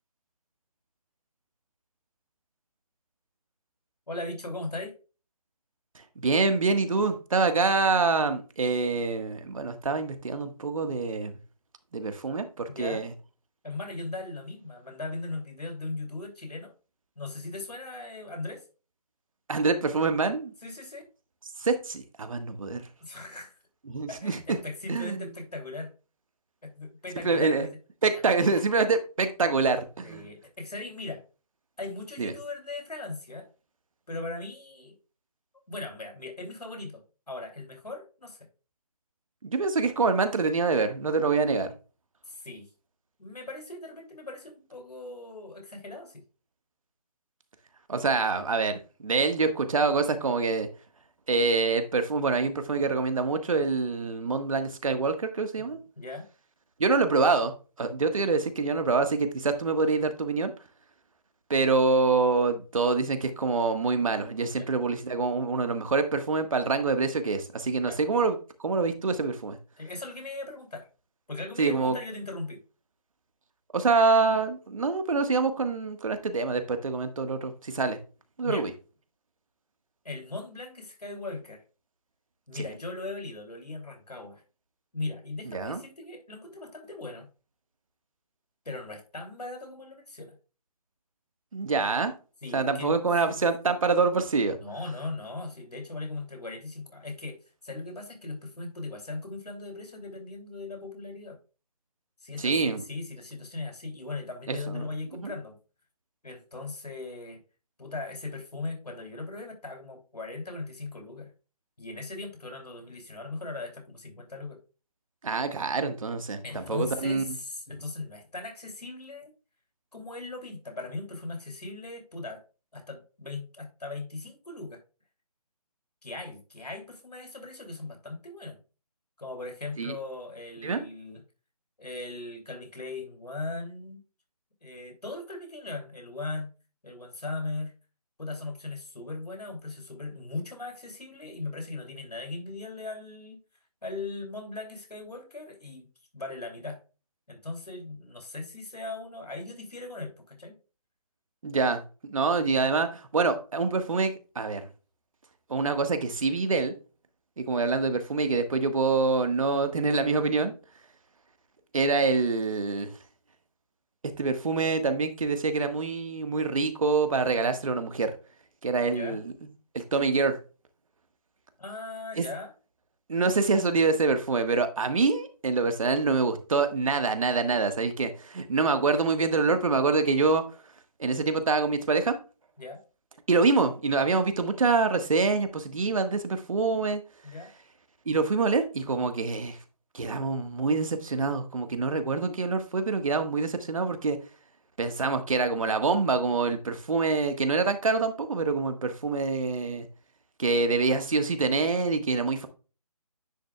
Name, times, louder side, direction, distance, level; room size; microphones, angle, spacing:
voice 1, 4.1-4.9 12.7-13.0 13.6-16.7 17.2-18.6 20.6-21.1 23.0-23.6 24.1-25.9 26.6-27.7 28.0-28.6 30.0-31.2 31.8-33.5 34.1-35.0 35.7-38.5 42.3-42.7 43.2-46.2 55.7-56.3 64.6-64.7 67.7-68.0 69.8-70.9 71.3-72.6 78.4-78.7 80.0-81.6 82.5-84.4 84.9-87.3 88.6-90.3 92.4-93.4 94.6-97.4 97.6-101.4 102.2-105.6 106.2-107.4 107.8-111.3 111.8-114.6 116.4-119.3 119.9-122.4 122.7-124.8 126.0-128.6 129.2-131.2 131.8-134.0 134.6-136.5 136.8-137.7 138.2-143.4 143.8-145.9 146.1-146.8 147.3-150.6 168.8-169.2 171.6-172.5 182.6-182.8 187.2-187.5, left 3 dB, 90° left, 2.8 m, -38 dB
voice 2, 6.2-11.4 11.9-13.1 19.5-20.5 21.6-22.9 23.9-24.6 24.9-25.3 27.2-27.7 28.0-30.3 32.2-32.3 39.4-41.7 47.9-50.7 51.3-55.8 56.8-60.5 61.5-68.3 68.6-69.6 71.6-72.0 73.7-78.0 78.4-78.7 85.5-85.8 91.5-92.1 92.5-94.6 102.4-102.8 104.5-104.8 105.2-105.3 115.2-117.4 129.8-129.9 130.6-130.8 151.4-151.8 152.1-154.7 155.5-156.7 157.4-160.5 161.7-162.9 164.0-168.1 168.6-169.3 169.7-170.4 172.2-172.3 173.1-180.4 181.0-182.2 183.3-187.0 188.0-189.6 189.9-194.2 194.8-199.9 200.4-202.5, right 4 dB, 60° right, 1.5 m, -26 dB
10.0 x 6.7 x 2.3 m
figure-of-eight pair, 155°, 20 cm